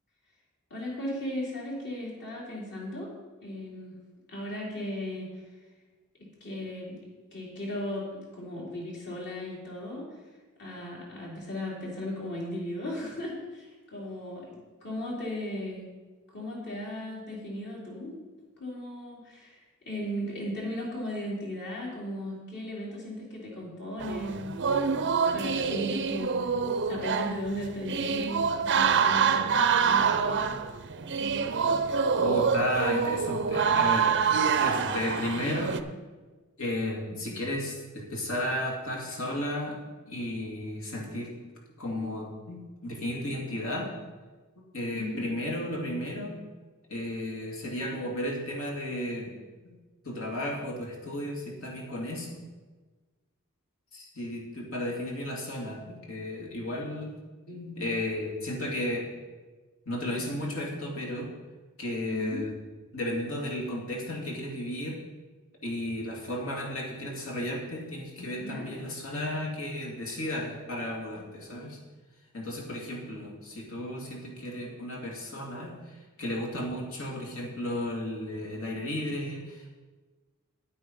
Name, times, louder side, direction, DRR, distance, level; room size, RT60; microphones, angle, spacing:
voice 1, 0.7-3.1 3.4-4.0 4.3-5.3 6.2-7.0 7.3-10.0 10.6-14.5 14.8-15.9 16.3-18.2 18.6-19.6 19.9-26.5 26.8-30.5 44.9-45.2 62.1-62.4 68.4-68.7, left 1 dB, 50° left, -5 dB, 3.8 m, -36 dB
sound 1, 24.0-35.8, right 6 dB, 55° right, 0.6 m, -26 dB
voice 2, 32.2-34.3 34.6-35.8 36.6-39.8 40.1-41.3 41.8-43.9 44.7-46.4 46.9-49.3 50.0-52.4 53.9-57.2 57.5-59.1 59.9-61.3 61.8-62.5 62.9-65.0 65.6-71.8 72.3-79.7, left 1 dB, 65° left, -2 dB, 2.6 m, -33 dB
9.4 x 8.7 x 5.5 m, 1.3 s
head